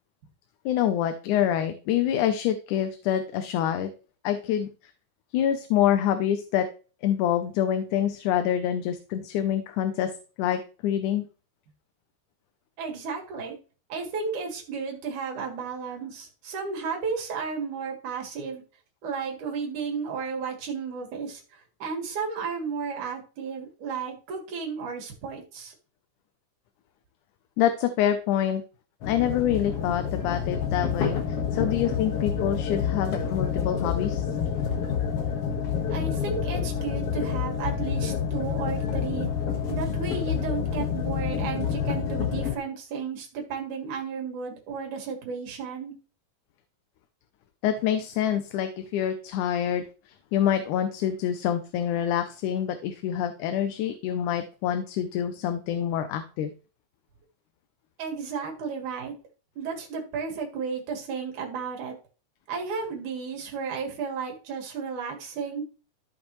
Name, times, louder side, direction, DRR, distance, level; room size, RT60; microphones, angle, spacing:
voice 1, 0.7-3.9 4.2-4.7 5.3-6.7 7.0-10.1 10.4-11.3 27.6-28.6 29.0-31.2 31.5-34.3 47.6-49.8 50.3-56.5, left 10 dB, 90° left, 8 dB, 2.2 m, -26 dB
voice 2, 12.8-13.6 13.9-18.6 19.0-25.7 35.9-39.3 39.7-46.0 58.0-59.1 59.6-61.9 62.5-65.6, right 5 dB, 80° right, 1 dB, 3.4 m, -33 dB
sound 1, 29.0-42.6, left 7 dB, 55° left, 2.4 m, -28 dB
14.0 x 5.4 x 3.1 m, 0.36 s
omnidirectional pair, 3.4 m